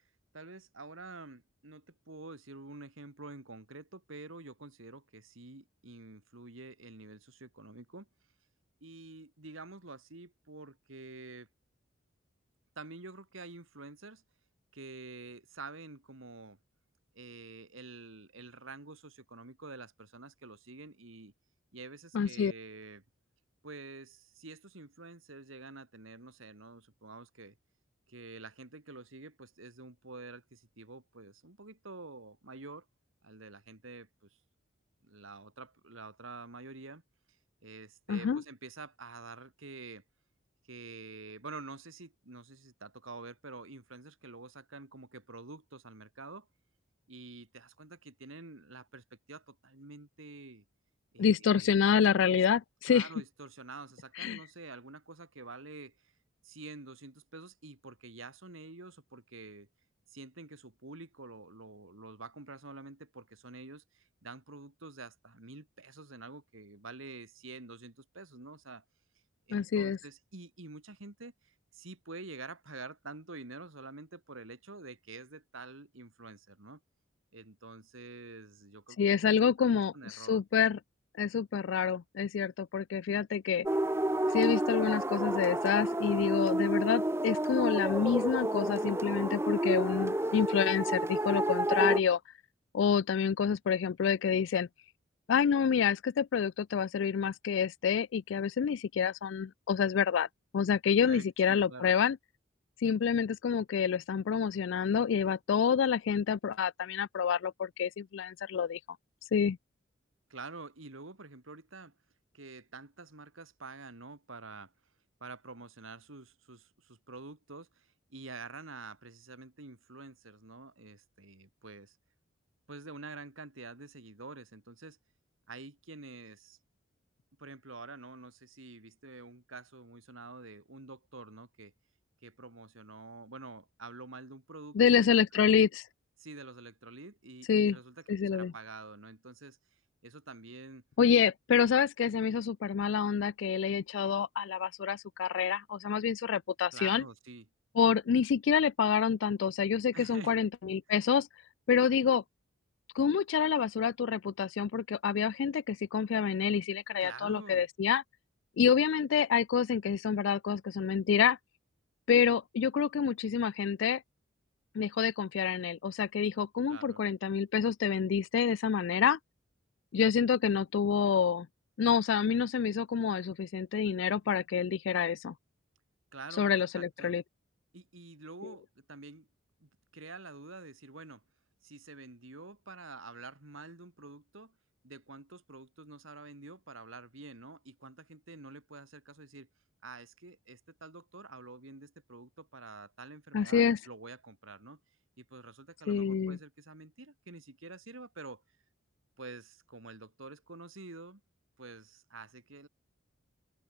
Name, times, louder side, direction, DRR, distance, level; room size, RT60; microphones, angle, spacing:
voice 1, 0.3-8.1 8.8-11.5 12.8-14.2 14.7-16.6 17.1-21.3 21.7-23.0 23.6-27.5 28.1-32.9 33.2-34.3 35.0-37.0 37.6-40.0 40.7-46.5 47.1-50.6 51.1-51.8 52.4-52.5 52.9-56.0 56.4-59.7 60.1-68.8 69.5-76.8 77.3-80.4 101.0-101.9 110.3-111.9 112.3-114.7 115.2-122.0 122.7-125.0 125.5-126.6 127.4-131.7 132.2-135.2 136.2-138.0 138.3-139.6 140.0-140.8 146.7-147.4 149.9-150.3 157.0-157.6 166.7-167.1 176.1-177.1 177.7-179.3 179.6-181.2 181.6-184.5 184.8-189.5 189.8-194.8 195.2-198.4 199.2-201.2 201.6-202.7, right 3 dB, 85° right, 2.4 m, -48 dB
voice 2, 22.1-22.5 38.1-38.4 51.2-53.1 54.2-54.4 69.5-70.0 79.0-80.8 81.2-83.7 84.3-92.2 92.7-94.7 95.3-100.3 100.5-102.2 102.8-108.8 109.3-109.6 134.7-135.9 137.5-137.8 138.1-138.5 141.0-147.0 147.8-151.3 151.7-152.2 153.0-158.0 158.6-161.4 162.1-164.0 164.7-169.2 169.9-171.5 171.8-175.3 176.4-177.2 178.4-178.5 193.3-193.8 195.9-196.4, left 7 dB, 70° left, 0.3 m, -28 dB
sound 1, 83.6-92.0, right 1 dB, 10° right, 0.6 m, -30 dB
open air
head